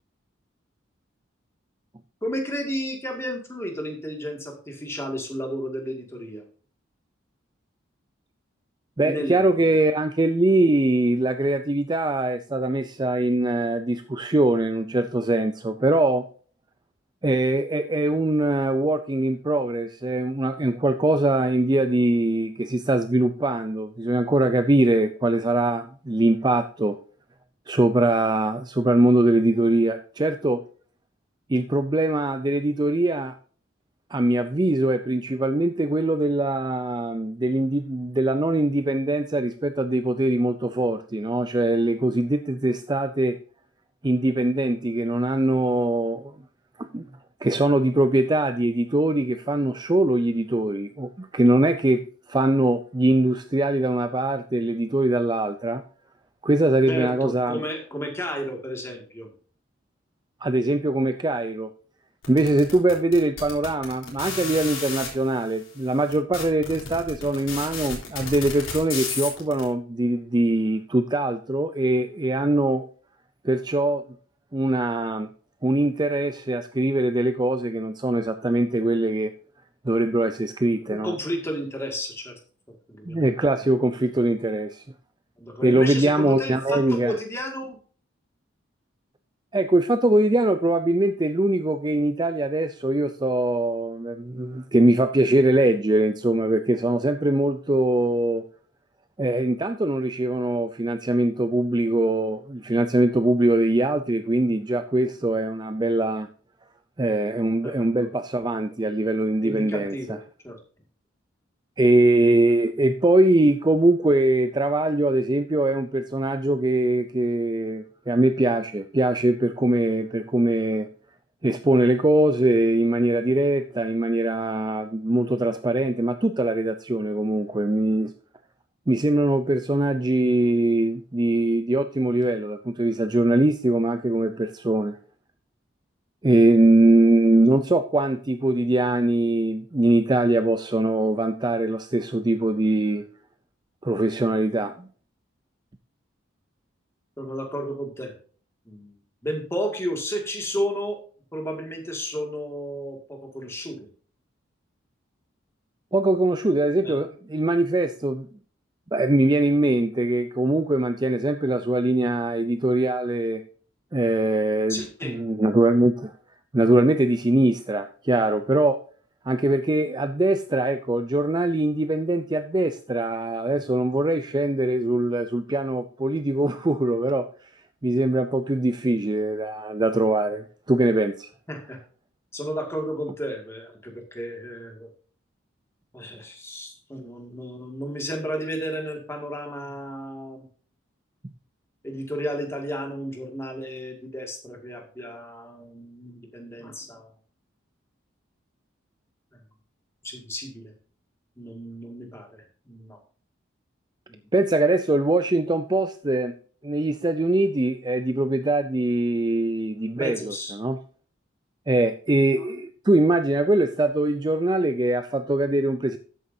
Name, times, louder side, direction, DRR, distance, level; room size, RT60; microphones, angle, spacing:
voice 1, 2.2-6.4 9.0-9.4 56.9-59.3 80.9-82.4 82.9-83.3 85.4-87.8 107.6-108.1 109.4-110.2 110.4-110.6 147.2-148.1 148.7-148.9 149.2-151.0 151.3-153.9 156.8-157.0 164.7-165.2 181.5-181.8 182.3-184.9 185.9-190.5 191.8-197.1 200.0-200.7 201.4-203.0 204.1-204.2 209.9-210.5, equal, 15° left, 2 dB, 2.1 m, -32 dB
voice 2, 9.0-16.2 17.2-27.0 27.7-30.6 31.5-33.4 34.1-43.4 44.0-46.3 46.8-47.0 47.4-55.8 56.4-57.6 60.4-61.7 62.3-72.9 73.4-74.0 74.5-75.3 75.6-79.3 79.8-81.2 83.1-84.8 85.6-87.1 89.5-98.4 99.2-106.3 107.0-110.2 111.8-120.9 121.4-128.1 128.9-135.0 136.2-143.0 143.8-144.9 155.9-158.3 158.9-163.4 163.9-166.1 166.5-168.8 169.3-177.5 177.8-181.3 204.3-206.3 206.6-210.8 211.7-216.0, right 1 dB, 20° right, 9 dB, 0.5 m, -22 dB
clicks and claps, 62.2-65.1 65.8-65.9 66.1-69.6, left 5 dB, 80° left, 3.9 m, -32 dB
13.0 x 9.1 x 2.7 m, 0.42 s
head